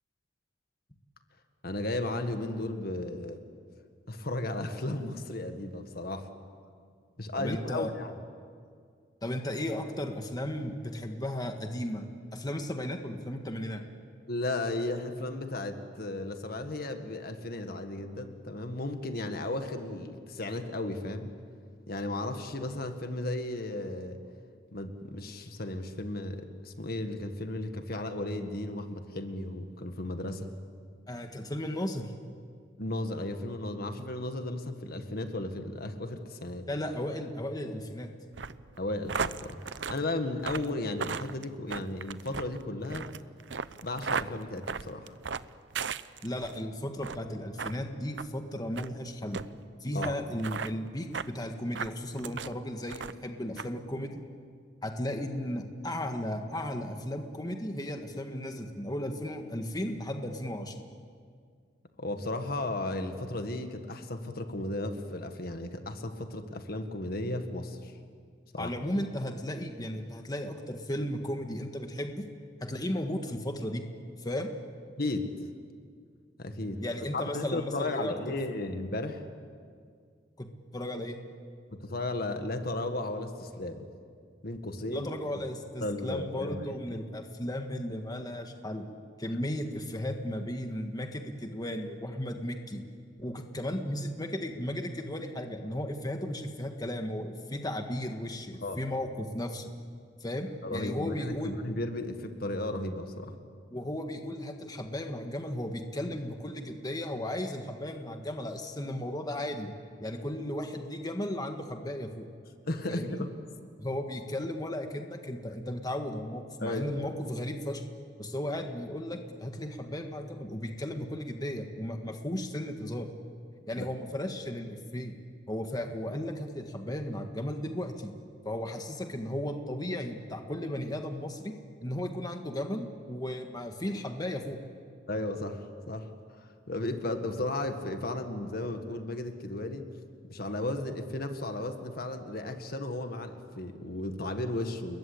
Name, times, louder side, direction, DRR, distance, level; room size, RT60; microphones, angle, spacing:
voice 1, 1.6-3.4 4.1-6.3 7.2-8.1 14.3-21.3 21.9-24.2 24.7-30.5 32.8-36.7 38.8-43.1 43.8-45.2 49.9-50.2 62.0-67.9 68.5-68.8 75.0-75.3 76.4-79.2 81.7-83.8 84.4-85.1 85.8-87.0 98.6-98.8 100.6-103.4 112.7-113.5 116.6-117.1 123.8-123.9 135.1-136.1 136.4-139.9 140.3-145.0, left 2 dB, 55° left, 7 dB, 1.8 m, -35 dB
voice 2, 7.4-7.9 9.2-12.1 12.3-13.8 31.1-32.1 36.7-38.1 46.2-49.4 49.8-54.2 54.8-60.7 68.6-72.2 72.6-73.8 74.2-74.5 76.8-78.4 80.4-80.5 80.7-81.2 84.9-88.8 89.2-92.8 93.2-99.7 100.2-101.5 103.7-109.7 110.0-112.3 112.9-113.3 113.8-117.8 118.2-123.1 123.7-125.1 125.5-128.1 128.4-131.5 131.8-134.6, left 1 dB, 20° left, 4 dB, 1.7 m, -35 dB
sound 1, 38.3-46.6 47.0-47.3 47.6-47.8 48.2-48.3 48.7-48.9 49.3-49.5 50.0-50.1 50.4-50.7 51.1-51.3 51.7-52.5 52.9-53.3 53.6-53.7, right 6 dB, 75° right, 0.7 m, -36 dB
30.0 x 21.5 x 8.7 m, 2.1 s
head